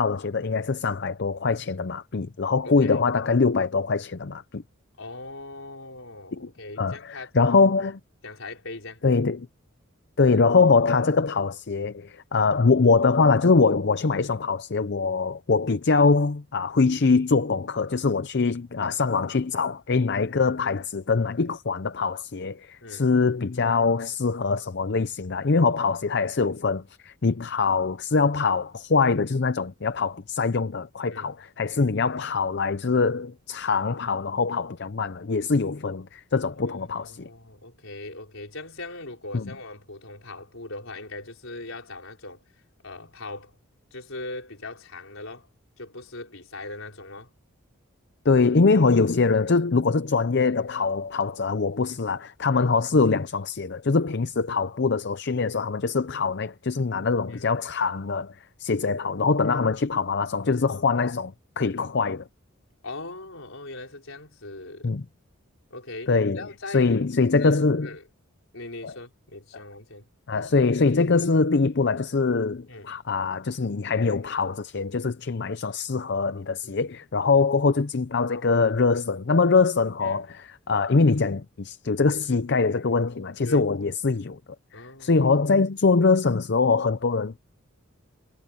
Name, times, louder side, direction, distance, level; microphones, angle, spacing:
voice 1, 0.0-4.6 6.8-8.0 9.0-9.5 10.2-37.3 39.3-39.5 48.2-62.2 64.8-65.0 66.1-66.4 66.7-67.9 68.8-68.9 70.3-84.4 84.7-87.4, left 4 dB, 55° left, 0.6 m, -23 dB
voice 2, 2.6-3.0 5.0-7.6 8.2-9.0 18.8-19.0 22.8-23.1 26.1-26.2 31.1-31.3 31.8-32.0 36.6-42.4 42.8-43.6 43.9-45.5 45.8-47.3 52.5-52.6 57.3-57.5 59.4-59.6 62.8-64.9 65.7-66.9 67.4-67.6 67.8-68.0 68.5-70.1 72.7-73.0 76.6-76.8 77.3-77.4 80.0-80.2 83.4-83.6 84.7-85.2, left 2 dB, 70° left, 4.4 m, -40 dB
head